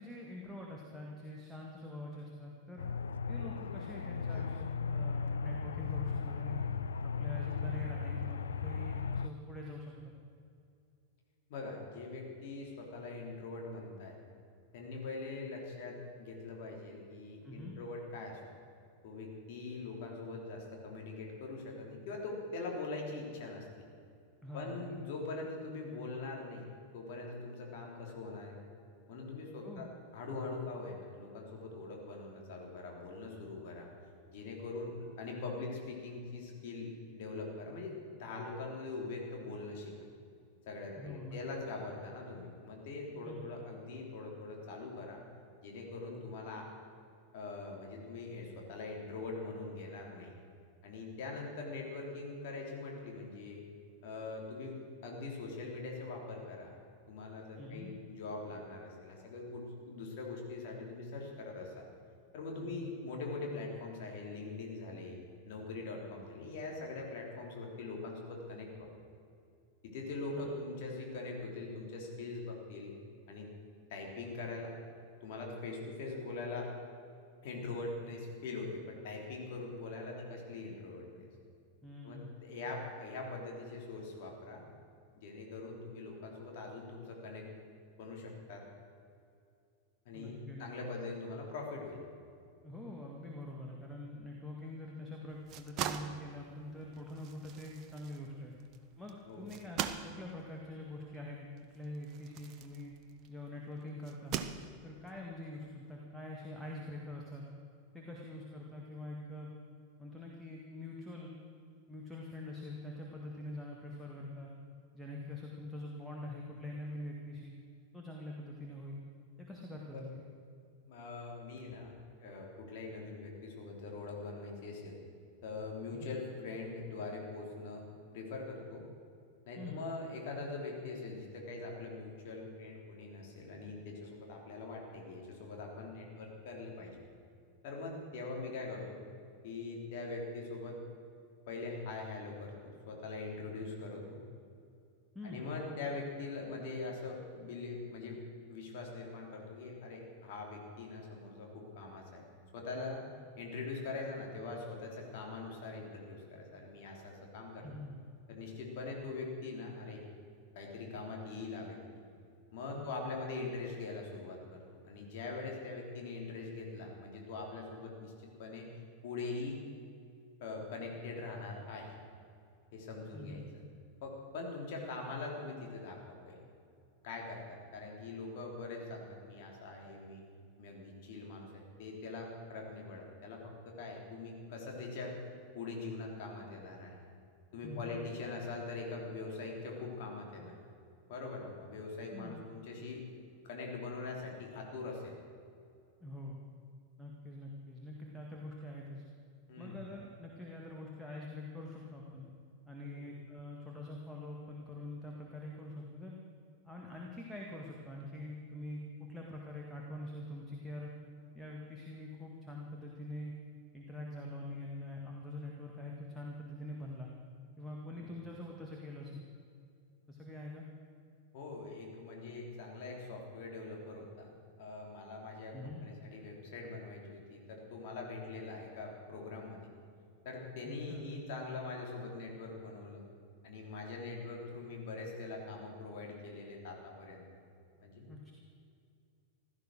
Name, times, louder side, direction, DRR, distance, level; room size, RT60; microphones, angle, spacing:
voice 1, 0.0-2.9 3.3-6.6 7.0-10.1 17.4-17.8 24.4-25.0 29.6-29.9 41.0-41.7 43.2-43.5 57.6-57.9 62.6-62.9 70.3-70.5 81.8-82.4 90.1-91.0 92.6-98.5 99.0-101.4 101.7-102.9 103.3-104.3 104.8-107.4 107.9-109.5 110.0-111.3 111.9-114.5 114.9-117.5 117.9-119.0 119.4-120.2 125.9-126.1 129.6-129.9 145.1-145.4 157.6-158.0 162.7-163.2 173.1-173.5 187.6-188.1 192.1-192.4 196.0-196.4 197.0-199.0 199.6-202.3 202.7-206.2 206.6-210.9 211.3-213.3 213.7-217.1 217.6-219.2 220.1-220.7 225.5-225.8 230.6-231.0 238.1-238.3, left 1 dB, 5° left, -2 dB, 1.9 m, -45 dB
Aircraft, 2.8-9.3, left 6 dB, 70° left, 0.4 m, -36 dB
voice 2, 11.5-14.1 14.7-18.4 19.0-23.6 24.5-28.6 29.1-29.9 30.1-33.9 34.3-39.9 40.7-45.2 45.6-46.7 47.3-50.3 50.8-53.6 54.0-56.7 57.1-61.8 62.3-68.9 69.8-72.9 73.3-73.5 73.9-74.7 75.2-76.7 77.4-81.3 82.0-84.6 85.2-87.5 88.0-88.6 90.0-92.0 99.3-99.5 119.9-120.0 120.9-125.0 125.4-127.8 128.1-128.8 129.4-137.0 137.6-139.0 139.4-140.8 141.5-144.2 145.2-148.2 148.5-152.2 152.5-153.0 153.4-157.7 158.3-160.0 160.5-161.8 162.5-164.6 164.8-168.7 169.0-169.6 170.4-172.0 172.7-173.4 174.0-176.0 176.2-176.4 177.0-180.2 180.6-185.2 185.5-186.9 187.5-190.5 191.1-193.0 193.4-195.2 199.5-199.8 202.8-203.1 218.0-218.2 221.3-224.3 224.6-229.7 230.2-233.1 233.4-237.2 237.8-238.0, left 3 dB, 50° left, 0 dB, 3.4 m, -42 dB
sound 1, 95.3-103.4 104.0-105.1, right 9 dB, 35° right, 0.9 m, -42 dB
16.0 x 12.5 x 6.4 m, 2.4 s
figure-of-eight pair, 90°, 0 cm